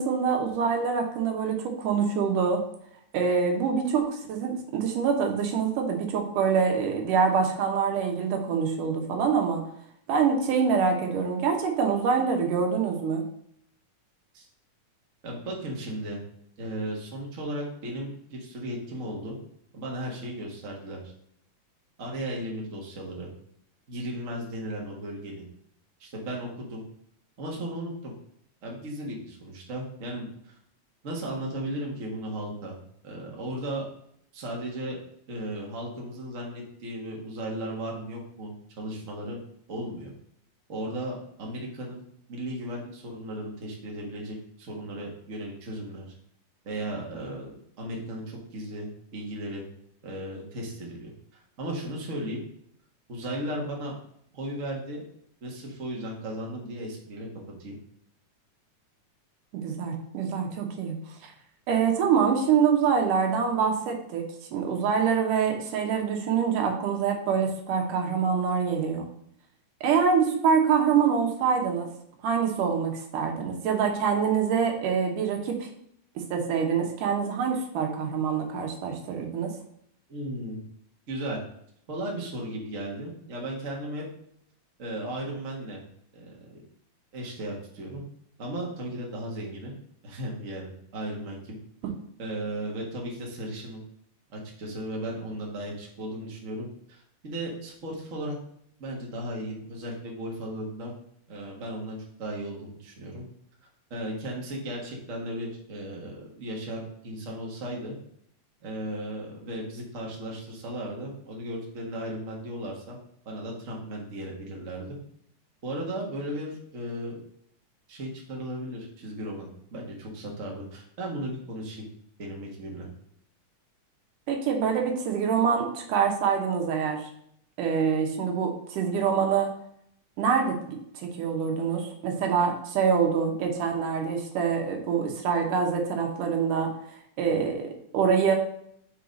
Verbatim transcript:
Aslında uzaylılar hakkında böyle çok konuşuldu. Eee, bu birçok sizin dışında da dışınızda da birçok böyle e, diğer başkanlarla ilgili de konuşuldu falan ama ben şeyi merak ediyorum. Gerçekten uzaylıları gördünüz mü? Ya bakın şimdi eee, sonuç olarak benim bir sürü yetkim oldu. Bana her şeyi gösterdiler. Araya el dosyaları, girilmez denilen o bölgenin. İşte ben okudum ama sonra unuttum. Ya gizli bilgi sonuçta. Yani nasıl anlatabilirim ki bunu halka? Eee, orada sadece eee, halkımızın zannettiği ve uzaylılar var mı yok mu çalışmaları olmuyor. Orada Amerika'nın milli güvenlik sorunlarını teşkil edebilecek sorunlara yönelik çözümler veya e, Amerika'nın çok gizli bilgileri e, test ediliyor. Ama şunu söyleyeyim, uzaylılar bana oy verdi ve sırf o yüzden kazandım diye espriyle kapatayım. Güzel, güzel, çok iyi. Eee, tamam, şimdi uzaylılardan bahsettik. Şimdi uzaylıları ve şeyleri düşününce aklımıza hep böyle süper kahramanlar geliyor. Eğer bir süper kahraman olsaydınız hangisi olmak isterdiniz? Ya da kendinize e, bir rakip isteseydiniz kendinizi hangi süper kahramanla karşılaştırırdınız? Hmm, güzel. Kolay bir soru gibi geldi. Ya ben kendimi hep e, Iron Man'le e, eşdeğer tutuyorum. Ama tabii ki de daha zengini. Yani Iron Man kim? Ee, ve tabii ki de sarışınım açıkçası ve ben ondan daha yakışıklı olduğumu düşünüyorum. Bir de sportif olarak bence daha iyiyim. Özellikle golf alanında e, ben ondan çok daha iyi olduğumu düşünüyorum. E, kendisi gerçekten de bir e, yaşayan insan olsaydı e, ve bizi karşılaştırsalardı onu gördüklerinde Iron Man diyorlarsa bana da Trump Man diyebilirlerdi. Bu arada böyle bir e, şey çıkarılabilir, çizgi roman. Bence çok satardı. Ben bunu bir konuşayım benim ekibimle. Peki böyle bir çizgi roman çıkarsaydınız eğer, e, şimdi bu çizgi romanı nerede çekiyor olurdunuz? Mesela şey oldu geçenlerde işte bu İsrail Gazze taraflarında e, orayı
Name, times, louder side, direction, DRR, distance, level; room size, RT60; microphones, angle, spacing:
voice 1, 0.0-2.6 3.1-9.6 10.1-13.2 59.5-61.0 61.2-61.3 61.7-64.3 64.5-69.1 69.8-71.9 72.2-75.7 76.3-79.5 124.3-127.0 127.6-129.5 130.2-130.6 131.0-136.7 137.2-138.3, right 6 dB, 80° right, 2 dB, 2.6 m, -25 dB
voice 2, 15.2-16.2 16.6-19.4 19.7-21.0 22.0-23.3 23.9-25.5 26.0-26.8 27.4-28.1 28.6-30.5 31.0-32.7 33.0-33.9 34.3-35.0 35.3-39.4 39.7-40.1 40.7-46.1 46.6-47.5 47.8-49.6 50.0-51.1 51.6-52.4 53.1-53.9 54.3-55.0 55.4-57.3 57.6-57.8 80.1-80.6 81.1-81.4 81.9-84.0 84.8-85.8 86.1-86.6 87.1-88.0 88.4-89.7 90.0-91.6 92.2-93.8 94.3-98.4 98.8-100.9 101.3-103.2 103.9-108.0 108.6-113.0 113.2-115.0 115.6-117.2 117.9-121.9 122.2-122.9, right 1 dB, 40° right, -2 dB, 1.2 m, -35 dB
5.5 x 4.8 x 5.2 m, 0.68 s
omnidirectional pair, 3.7 m